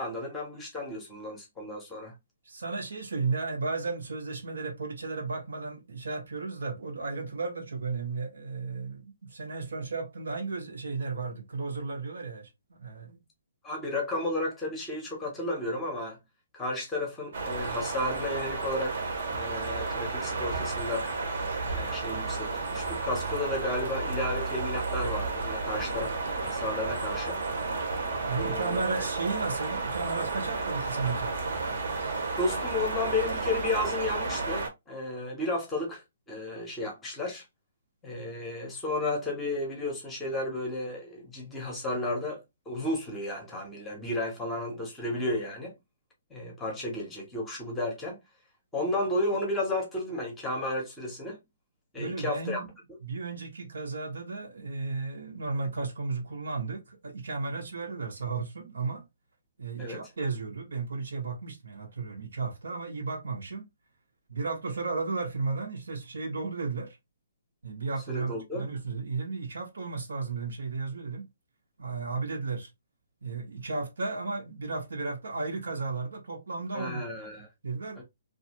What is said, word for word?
anda da ben bu işten diyorsun ondan sonra. Sana şeyi söyleyeyim, yani bazen sözleşmelere, poliçelere bakmadan şey yapıyoruz da o ayrıntılar da çok önemli. Ee, sen en son şey yaptığında hangi şeyler vardı? Closer'lar diyorlar ya. Yani... Abi rakam olarak tabii şeyi çok hatırlamıyorum ama karşı tarafın e, hasarına yönelik olarak e, trafik sigortasında e, şey yüksek tutmuştuk. Kaskoda da galiba ilave teminatlar var. Yani karşı taraf hasarlarına karşı. Bir tane araç şeyi nasıl? Bir tane araç kaç yaptı sanacak? Dostum ondan benim bir kere bir ağzım yanmıştı. Ee, bir haftalık e, şey yapmışlar. Ee, sonra tabii biliyorsun şeyler böyle ciddi hasarlarda uzun sürüyor yani tamirler. Bir ay falan da sürebiliyor yani. Ee, parça gelecek yok şu bu derken. Ondan dolayı onu biraz arttırdım ben ikame araç süresini. E, iki hafta yaptım. Bir önceki kazada da e, normal kaskomuzu kullandık. İkame araç verdiler sağ olsun ama e, iki evet. hafta yazıyordu. Ben poliçeye bakmıştım yani hatırlıyorum iki hafta ama iyi bakmamışım. Bir hafta sonra aradılar firmadan işte şey doldu dediler. E, bir hafta süre doldu. İyi iki hafta olması lazım dedim şeyde yazıyor dedim. Abi dediler e, iki hafta ama bir hafta bir hafta ayrı kazalarda toplamda oldu dediler.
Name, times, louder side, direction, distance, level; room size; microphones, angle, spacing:
voice 1, 0.0-2.1 13.6-16.2 16.5-21.1 21.6-27.4 28.3-29.1 32.4-37.4 38.0-45.7 46.3-48.2 48.7-51.4 51.9-52.6 59.8-60.0 68.1-68.7 76.7-77.5 78.0-78.1, left 2 dB, 5° left, 0.7 m, -33 dB
voice 2, 2.5-13.2 28.2-31.3 52.0-52.7 53.0-59.0 59.6-63.7 64.3-67.0 67.6-71.3 71.8-72.7 73.2-77.0 77.6-78.0, right 4 dB, 90° right, 1.1 m, -34 dB
sound 1, 17.3-34.7, right 3 dB, 50° right, 0.8 m, -32 dB
2.6 x 2.4 x 2.9 m
hypercardioid pair, 175°, 0 cm